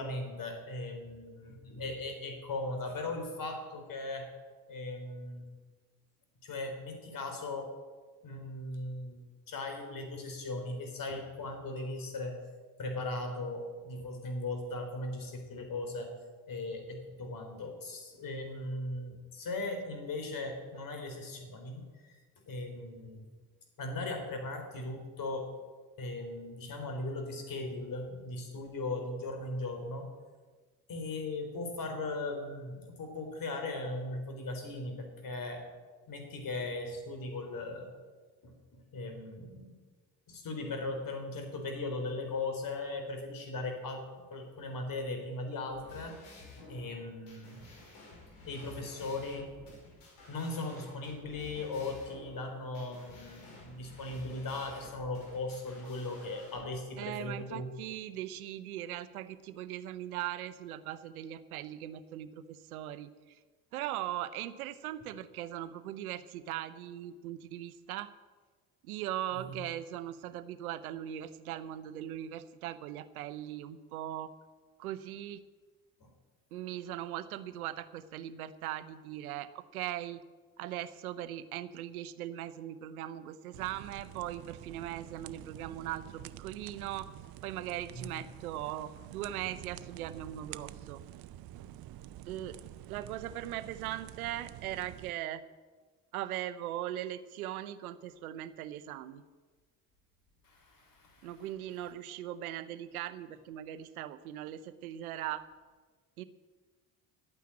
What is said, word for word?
ehm, è, è- è comoda, però il fatto che, ehm, cioè, metti caso, mh, c'hai le tue sessioni e sai quando devi essere preparato di volta in volta, come gestirti le cose e, e tutto quanto. S- ehm, se invece non hai le sessioni, ehm, andare a prepararti tutto, ehm, diciamo a livello di schedule, di studio di giorno in giorno, e può far, ehm, può, può creare un bel po' di casini perché metti che studi col, ehm, studi per, per un certo periodo delle cose, preferisci dare al- alcune materie prima di altre e, e i professori non sono disponibili o ti danno disponibilità che sono l'opposto di quello che avresti Eh, ma preferito tu. infatti decidi in realtà che tipo di esami dare sulla base degli appelli che mettono i professori. Però è interessante perché sono proprio diversità di punti di vista. Io che Mhm. sono stata abituata all'università, al mondo dell'università con gli appelli un po' così, mi sono molto abituata a questa libertà di dire ok, adesso per i- entro il dieci del mese mi programmo questo esame, poi per fine mese me ne programmo un altro piccolino, poi magari ci metto due mesi a studiarne uno grosso. L- la cosa per me pesante era che avevo le lezioni contestualmente agli esami. No, quindi non riuscivo bene a dedicarmi perché magari stavo fino alle sette di sera in-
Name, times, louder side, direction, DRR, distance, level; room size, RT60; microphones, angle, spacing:
voice 1, 0.0-4.3 4.7-5.5 6.4-7.7 8.2-9.2 9.5-12.4 12.8-16.1 16.5-22.2 22.5-23.3 23.8-25.5 26.0-30.1 30.9-35.6 36.1-37.9 38.4-39.8 40.3-46.2 46.7-47.6 48.5-49.8 50.3-57.7 69.3-69.6 76.0-76.1 87.9-88.1 100.4-101.4, left 2 dB, 50° left, 4 dB, 4.1 m, -38 dB
sound 1, 45.7-56.6, left 2 dB, 70° left, 5.5 m, -53 dB
voice 2, 57.0-63.4 63.7-68.1 68.8-74.3 74.8-75.4 76.5-80.2 80.6-87.1 87.4-91.0 92.3-92.6 92.9-95.4 96.1-99.2 101.2-105.4 106.2-106.3, right 12 dB, 90° right, 14 dB, 0.8 m, -39 dB
sound 2, 83.5-95.1, right 13 dB, 55° right, 0.6 m, -48 dB
12.0 x 9.2 x 8.6 m, 1.4 s
hypercardioid pair, 55°, 42 cm